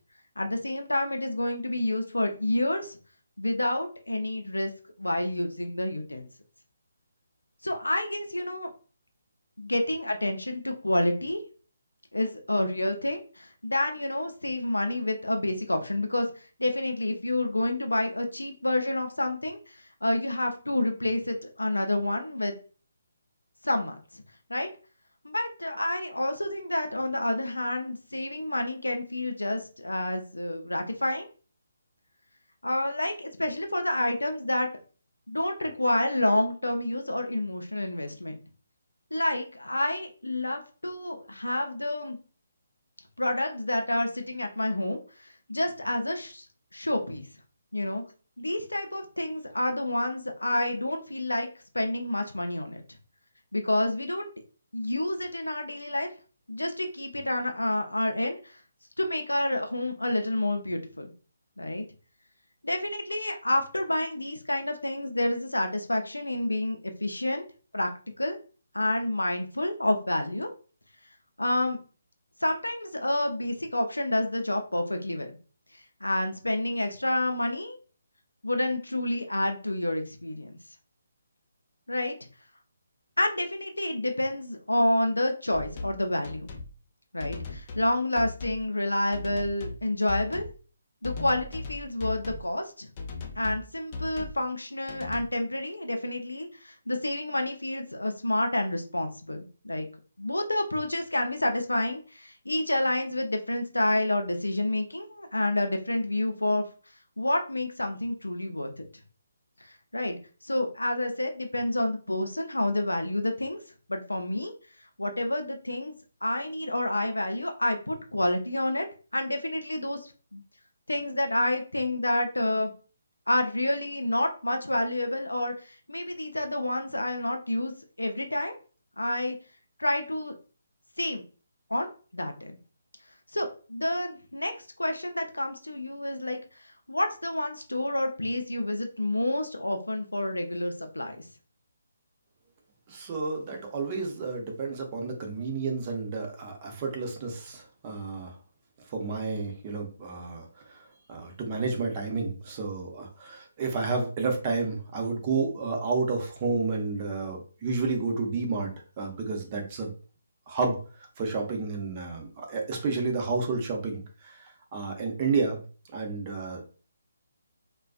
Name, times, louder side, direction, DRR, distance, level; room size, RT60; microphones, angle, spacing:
voice 1, 0.4-3.0 3.4-4.7 5.0-6.3 7.6-8.7 9.6-11.4 12.1-22.5 23.6-24.2 24.5-24.7 25.2-31.3 32.6-34.7 35.3-38.4 39.1-42.2 43.2-46.5 46.7-47.3 47.7-48.0 48.4-51.5 51.7-52.8 53.5-54.3 54.7-56.1 56.5-58.6 59.0-61.1 61.6-61.8 62.6-67.4 67.7-67.9 68.2-68.4 68.7-70.5 71.4-71.8 72.4-75.3 76.0-77.8 78.4-80.6 81.9-82.1 83.2-86.5 87.1-90.5 91.0-92.9 93.4-99.9 100.2-106.6 107.2-108.8 109.9-113.6 113.9-114.5 115.0-115.9 116.2-118.9 119.1-120.4 120.9-122.7 123.3-127.7 128.0-128.6 129.0-129.4 129.8-130.3 131.0-131.2 131.7-132.5 133.3-134.5 134.8-136.4 136.9-141.2, left 1 dB, 90° left, 5 dB, 0.5 m, -29 dB
sound 1, 85.5-86.0 86.2-86.7 87.2-87.9 88.2-88.7 89.1-89.8 90.1-90.6 91.0-92.5 93.0-93.7 93.9-94.4 94.9-95.2, left 3 dB, 30° left, 0.5 m, -37 dB
voice 2, 142.9-148.3 148.9-150.4 150.7-158.7 159.0-159.9 160.5-160.8 161.2-165.6 165.9-166.6, right 4 dB, 30° right, 2 dB, 0.6 m, -31 dB
2.4 x 2.1 x 2.4 m, 0.37 s
figure-of-eight pair, 145°, 0 cm